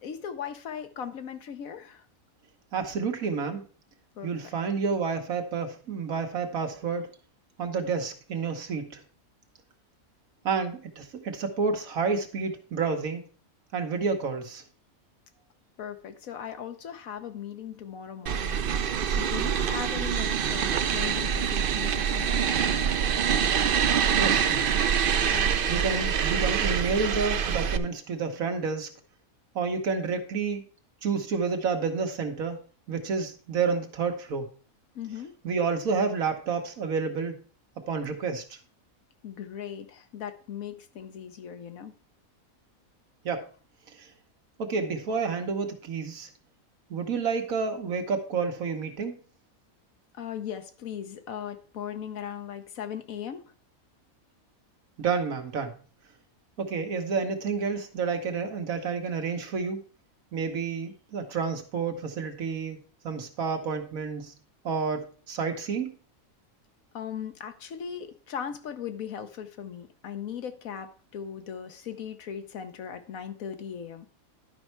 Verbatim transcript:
Is the Wi-Fi complimentary here? Absolutely, ma'am. You'll Perfect. find your Wi-Fi perf- Wi-Fi password on the desk in your suite, and it, it supports high-speed browsing and video calls. Perfect. So I also have a meeting tomorrow morning. So do you have any notification notifications or something like that? Yes, you can you can email the documents to the front desk, or you can directly choose to visit our business center, which is there on the third floor. Mm-hmm. We also have laptops available upon request. Great. That makes things easier, you know. Yeah. Okay, before I hand over the keys, would you like a wake up call for your meeting? Uh, yes, please. Uh, morning around like seven a m. Done, ma'am, done. Okay, is there anything else that I can that I can arrange for you? Maybe a transport facility, some spa appointments, or sightseeing? Um, actually, transport would be helpful for me. I need a cab to the City Trade Center at nine thirty a m.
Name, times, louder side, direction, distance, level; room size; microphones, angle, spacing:
voice 1, 0.0-2.0 4.1-4.5 15.8-22.8 25.3-26.0 34.9-35.4 39.2-41.9 50.1-53.5 66.9-74.1, left 8 dB, 75° left, 1.4 m, -38 dB
voice 2, 2.7-3.6 4.2-7.1 7.6-9.0 10.4-13.2 13.7-14.6 24.2-24.7 25.3-25.4 25.7-28.9 29.5-30.6 31.0-32.6 32.9-34.5 35.4-37.4 37.9-38.6 43.2-43.4 44.0-44.1 44.6-46.3 46.9-49.1 55.0-55.7 56.6-59.8 60.3-64.3 64.6-65.9, right 5 dB, 80° right, 1.6 m, -29 dB
Fregament loopcanto, 18.3-27.8, right 7 dB, 60° right, 0.6 m, -25 dB
11.5 x 5.5 x 4.5 m
omnidirectional pair, 1.4 m